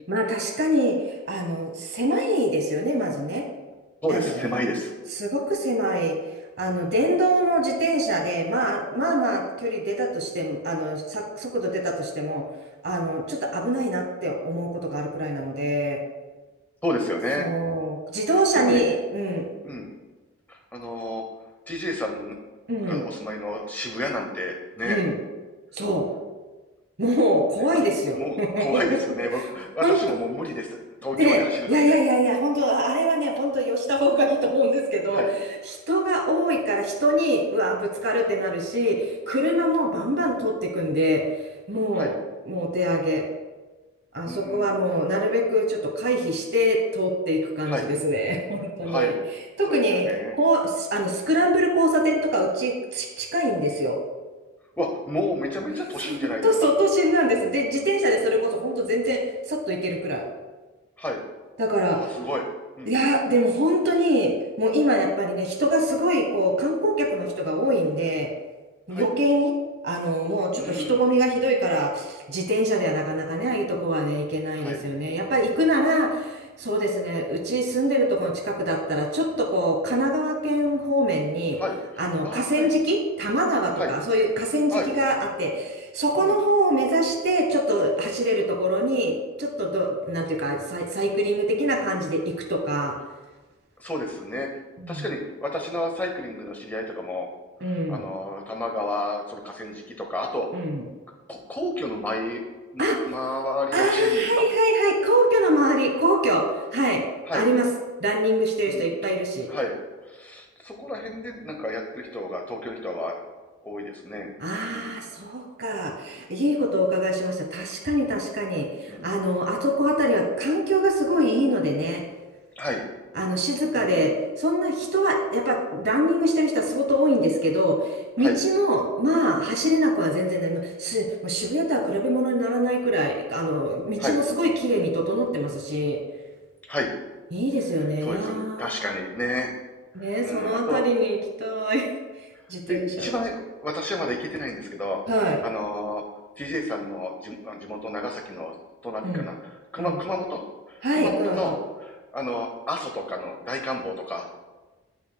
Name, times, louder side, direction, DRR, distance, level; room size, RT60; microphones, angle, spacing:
voice 1, 0.1-1.0 1.3-3.4 4.1-4.5 5.2-6.2 6.6-12.4 12.8-16.0 17.4-19.4 22.7-23.1 24.8-25.1 25.7-26.0 27.0-29.0 29.3-29.5 29.8-30.0 31.1-35.2 35.5-41.2 41.7-42.2 42.5-43.2 44.1-49.1 49.6-50.1 50.4-54.0 56.0-59.2 59.5-60.2 61.6-62.0 62.9-64.3 64.6-68.3 68.9-69.5 69.8-81.6 82.0-89.1 89.4-92.9 94.8-95.0 97.6-98.0 100.5-100.8 102.8-103.0 103.7-106.4 106.7-107.0 107.3-107.7 108.0-109.5 114.4-122.0 123.1-124.1 124.4-136.0 137.3-138.8 139.9-141.9 142.5-143.1 145.1-145.4 149.0-149.3 149.8-149.9 150.8-151.5, equal, 50° right, 2 dB, 1.0 m, -24 dB
voice 2, 4.0-4.9 16.8-17.5 18.5-18.8 19.6-19.9 20.5-21.2 21.7-22.4 22.9-25.0 27.7-27.9 28.1-32.0 35.1-35.3 42.0-42.1 44.3-44.7 47.7-47.9 48.9-49.1 49.7-50.4 54.8-56.7 61.0-61.2 61.9-62.5 62.8-62.9 68.9-69.1 70.5-71.0 74.6-74.8 81.6-81.8 82.2-82.7 83.8-83.9 84.7-84.9 86.2-86.3 93.8-94.5 94.9-97.3 97.6-100.6 101.3-102.4 102.7-104.4 107.3-107.5 108.7-108.9 109.5-109.7 110.1-113.2 113.6-114.3 114.7-115.0 118.9-119.1 122.6-122.8 123.8-124.1 128.2-128.4 134.0-134.2 136.7-136.9 138.0-139.5 140.0-140.8 142.7-145.0 145.4-146.0 146.4-148.5 148.8-149.3 149.7-150.4 150.9-151.6 151.8-154.3, left 1 dB, 10° left, 2 dB, 0.8 m, -30 dB
11.0 x 5.8 x 2.2 m, 1.2 s
head